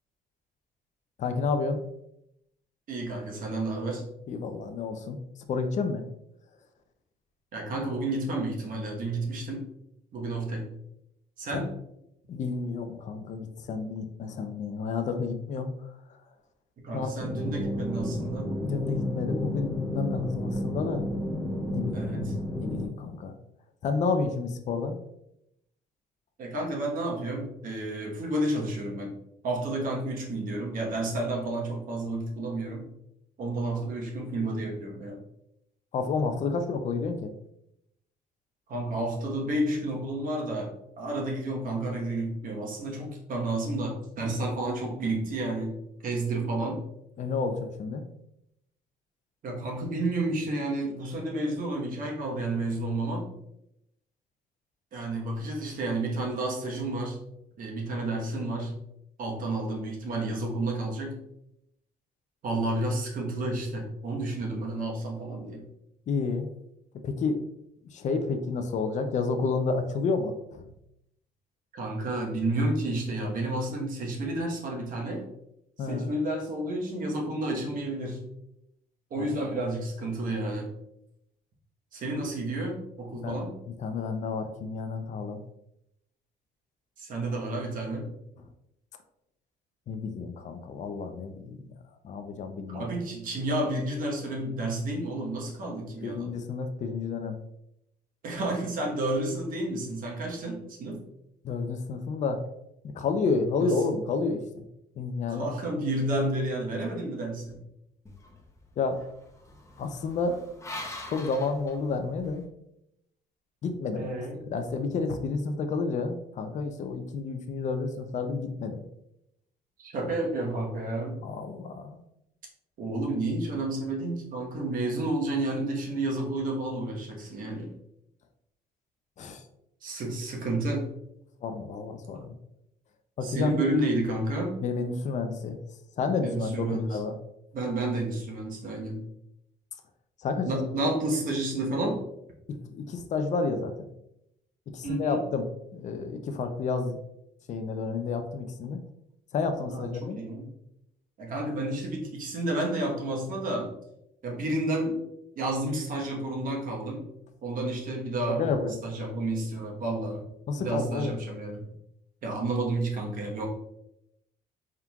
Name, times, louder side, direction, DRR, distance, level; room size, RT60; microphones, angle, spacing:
voice 1, 1.2-1.8 4.3-5.2 5.5-6.0 11.5-11.7 12.3-15.7 16.9-17.1 18.6-21.0 21.7-22.1 22.6-23.3 23.8-25.0 35.9-37.3 47.2-48.0 66.1-66.5 67.0-67.4 67.9-70.6 75.8-76.1 79.2-79.3 83.1-83.5 83.8-85.4 89.9-91.7 92.0-92.9 95.6-95.7 96.0-97.3 101.4-102.4 102.9-104.6 105.0-105.5 108.8-109.0 109.8-110.4 111.1-112.4 113.6-114.1 114.5-118.8 121.2-122.0 129.2-129.4 131.4-132.3 133.2-133.5 134.6-135.6 136.0-137.1 140.2-140.6 142.8-143.7 144.7-145.4 145.7-147.0 147.5-148.8 149.3-150.2 158.3-158.8 160.5-161.2, left 4 dB, 45° left, 7 dB, 0.5 m, -30 dB
voice 2, 2.9-4.1 7.5-9.7 10.1-10.7 11.4-11.7 16.8-18.6 21.9-22.3 26.4-29.2 29.4-32.8 33.4-35.2 38.7-45.8 46.0-46.8 49.4-53.3 54.9-57.2 57.6-58.8 59.2-61.2 62.4-65.6 71.7-75.3 75.8-78.2 79.1-80.7 81.9-83.5 87.0-88.1 92.7-96.3 98.2-101.0 103.6-104.0 105.3-107.6 113.9-114.4 119.8-121.2 122.8-127.7 129.8-130.9 133.2-134.5 136.2-137.0 137.5-139.0 140.5-142.0 144.8-145.2 149.7-150.5 151.2-153.7 154.2-155.0 155.4-157.1 157.4-158.5 158.8-160.2 160.6-161.6 162.2-163.4, right 2 dB, 55° right, 0 dB, 1.1 m, -31 dB
sound 1, 17.2-22.9, equal, 10° right, 1.0 m, -32 dB
sound 2, 108.1-112.4, left 1 dB, 15° left, 0.9 m, -44 dB
4.3 x 3.7 x 2.3 m, 0.80 s
cardioid pair, 110°, 17 cm